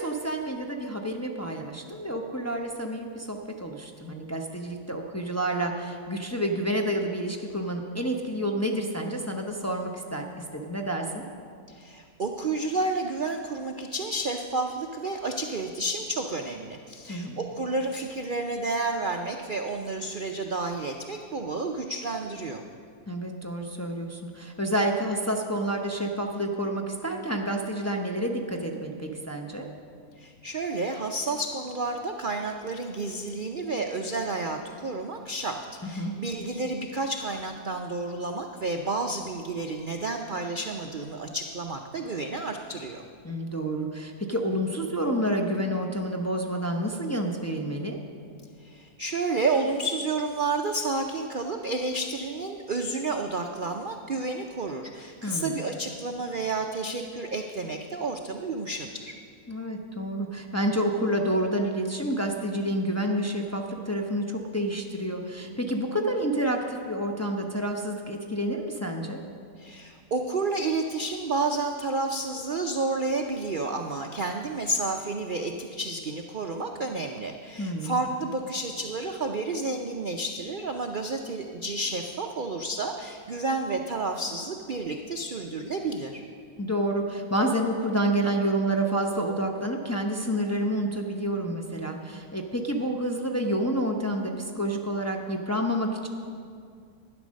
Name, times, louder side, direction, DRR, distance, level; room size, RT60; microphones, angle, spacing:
voice 1, 0.0-10.3 10.5-11.2 17.1-17.4 23.1-29.6 35.8-36.1 43.2-48.0 55.2-55.6 59.5-69.2 77.6-78.0 86.6-96.1, right 1 dB, 20° left, 1 dB, 0.4 m, -29 dB
voice 2, 11.7-22.6 30.2-43.0 48.6-59.1 69.6-86.2, right 3 dB, 80° right, 4 dB, 0.4 m, -30 dB
12.0 x 10.0 x 6.3 m, 2.2 s
omnidirectional pair, 1.8 m